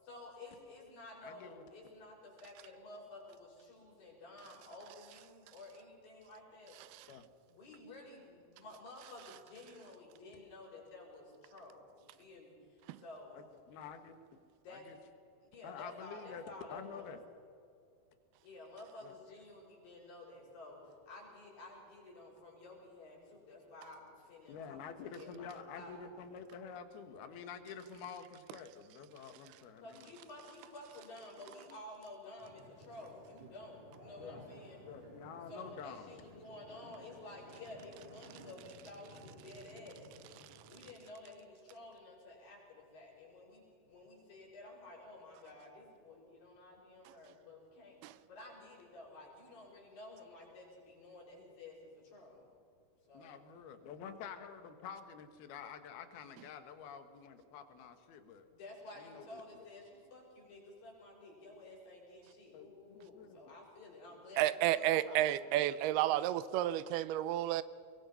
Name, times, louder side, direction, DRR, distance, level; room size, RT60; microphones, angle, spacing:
voice 1, 0.0-6.8 7.5-13.4 14.6-14.9 15.4-17.2 18.4-25.9 29.8-34.8 35.5-40.1 40.7-52.5 53.0-53.4 58.5-65.4, left 2 dB, 65° left, -3 dB, 7.6 m, -52 dB
voice 2, 1.2-1.7 7.1-7.3 13.3-14.4 14.7-15.0 15.6-16.4 16.7-17.2 19.0-19.1 24.5-30.1 34.2-34.4 34.8-36.1 53.1-58.5 59.0-59.6 62.5-63.5 63.9-64.2, left 6 dB, 80° left, 9 dB, 3.4 m, -49 dB
sound 1, 32.4-40.9, right 1 dB, 50° right, 5.0 m, -56 dB
voice 3, 64.4-67.6, right 13 dB, 90° right, 16 dB, 2.7 m, -31 dB
22.5 x 21.5 x 5.7 m, 2.5 s
omnidirectional pair, 4.4 m